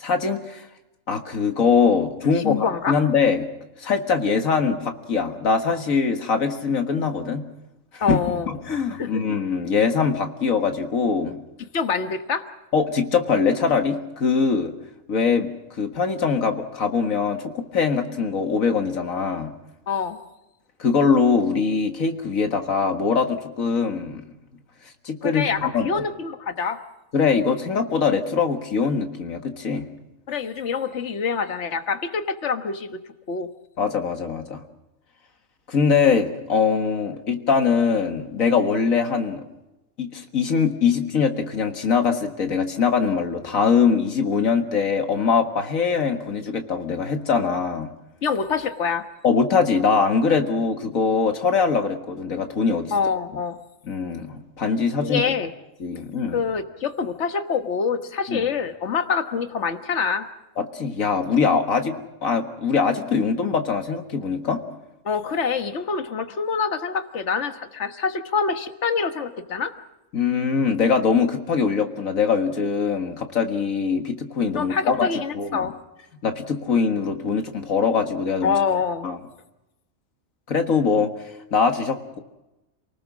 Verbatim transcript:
사진? 아 그거 좋은 거 긴 맞긴 건가? 한데 살짝 예산 밖이야. 나 사실 사백 쓰면 끝나거든. 어. 음, 예산 밖이어 가지고 직접 만들까? 어, 직접 할래? 차라리? 그 왜 그 편의점 가 가보면 초코펜 같은 거 오백 원이잖아. 어. 그걸로 우리 케이크 위에다가 뭐라도 조금 그래, 약간 찌끄리하면. 귀여운 느낌으로 가자. 그래, 이거 생각보다 레트로하고 귀여운 느낌이야, 그치? 그래, 요즘 이런 거 되게 유행하잖아. 약간 삐뚤빼뚤한 글씨도 좋고. 맞아, 맞아, 맞아. 근데 어 일단은 내가 원래 한 이- 이십, 이십 주년 때 그냥 지나갔을 때 내가 지나가는 말로 다음 이십오 년 때 엄마 아빠 해외여행 보내주겠다고 내가 했잖아. 기억 못 하실 거야. 어 못하지. 나 안 그래도 그거 철회하려 그랬거든. 내가 돈이 어, 어딨어. 어. 음 반지 사주면 이게 되지. 음, 그 기억도 못 하실 거고 음. 사실 엄마 아빠가 돈이 더 많잖아. 맞지? 야 우리 아, 아직 아 우리 아직도 용돈 받잖아. 생각해 보니까. 어, 그래. 이 정도면 정말 충분하다 생각해. 나는 사, 자- 사실 처음에 십 단위로 생각했잖아? 음, 내가 너무 급하게 올렸구나. 내가 요즘 갑자기 비트코인 좀 너무 파격적이긴 싸가지고, 했어. 나 비트코인으로 돈을 조금 벌어가지고 내가 어, 너무 어. 잘했구나. 그래도 뭐, 나아주셨고,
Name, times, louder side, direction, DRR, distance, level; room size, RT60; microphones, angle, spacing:
voice 1, 0.0-0.6 1.1-3.5 3.8-7.4 7.9-8.2 8.5-11.4 12.7-14.7 15.1-15.5 15.8-19.5 20.8-24.3 25.0-25.9 27.1-29.8 33.8-34.6 35.7-39.4 40.0-47.9 49.2-52.9 53.8-55.3 55.8-56.4 58.3-58.4 60.6-62.0 62.2-64.6 70.1-75.1 75.3-75.7 76.2-78.6 79.0-79.2 80.5-81.1 81.5-82.2, left 5 dB, 80° left, 6 dB, 2.1 m, -22 dB
voice 2, 2.4-3.0 8.0-8.5 9.0-9.2 11.7-12.4 19.9-20.2 25.2-26.8 30.3-33.0 33.3-33.5 48.2-49.1 52.9-53.6 55.0-55.5 56.3-60.3 65.0-69.7 74.5-75.7 78.4-79.1, left 5 dB, 60° left, 9 dB, 1.6 m, -25 dB
28.5 x 19.0 x 6.2 m, 0.97 s
omnidirectional pair, 1.4 m